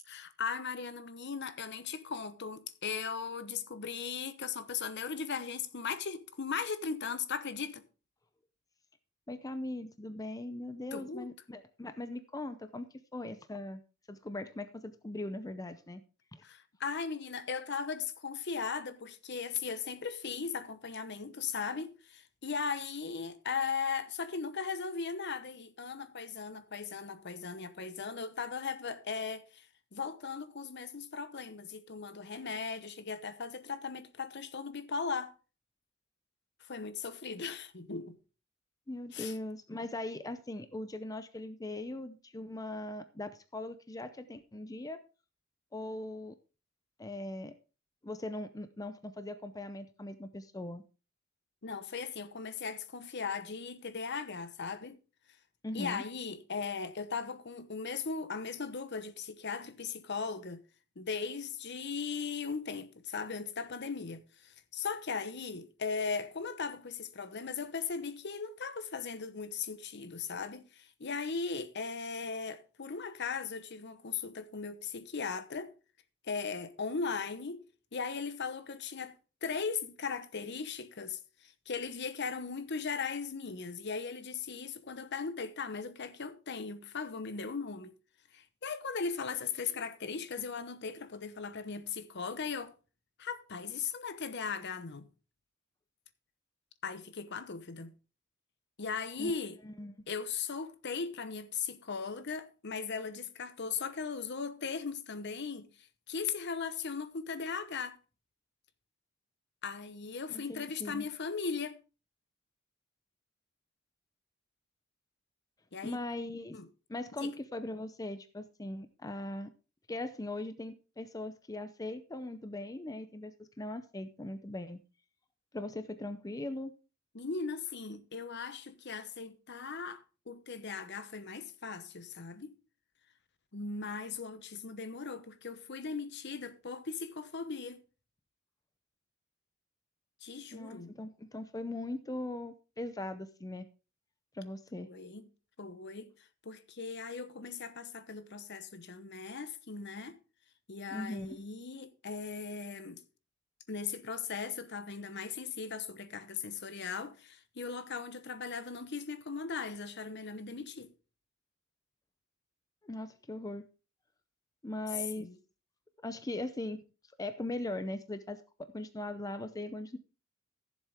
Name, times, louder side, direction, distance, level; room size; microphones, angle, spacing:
voice 1, 0.1-7.8 10.9-11.3 16.4-29.7 29.9-35.3 36.7-38.2 39.1-39.3 51.6-55.0 55.7-60.6 61.0-75.7 76.2-77.6 77.9-87.9 88.3-92.7 93.2-95.1 96.8-97.9 98.8-99.6 100.1-105.7 106.1-108.0 109.6-111.8 115.7-116.0 116.5-116.7 117.2-117.3 127.1-132.5 133.5-137.8 140.2-140.9 144.8-145.3 145.6-146.1 146.4-150.1 150.7-153.0 153.7-160.9 165.2-165.4, left 5 dB, 55° left, 0.9 m, -38 dB
voice 2, 9.3-13.8 14.1-16.0 16.3-16.4 38.9-45.0 45.7-46.3 47.0-47.5 48.0-50.8 55.6-56.0 99.2-99.3 99.6-99.9 110.3-111.1 115.8-116.6 116.9-119.5 119.9-124.8 125.5-126.7 140.5-143.7 144.3-144.9 150.9-151.4 162.8-163.7 164.6-165.3 166.0-166.8 167.2-168.4 168.7-170.0, left 1 dB, 15° left, 0.6 m, -40 dB
15.0 x 7.3 x 3.5 m
head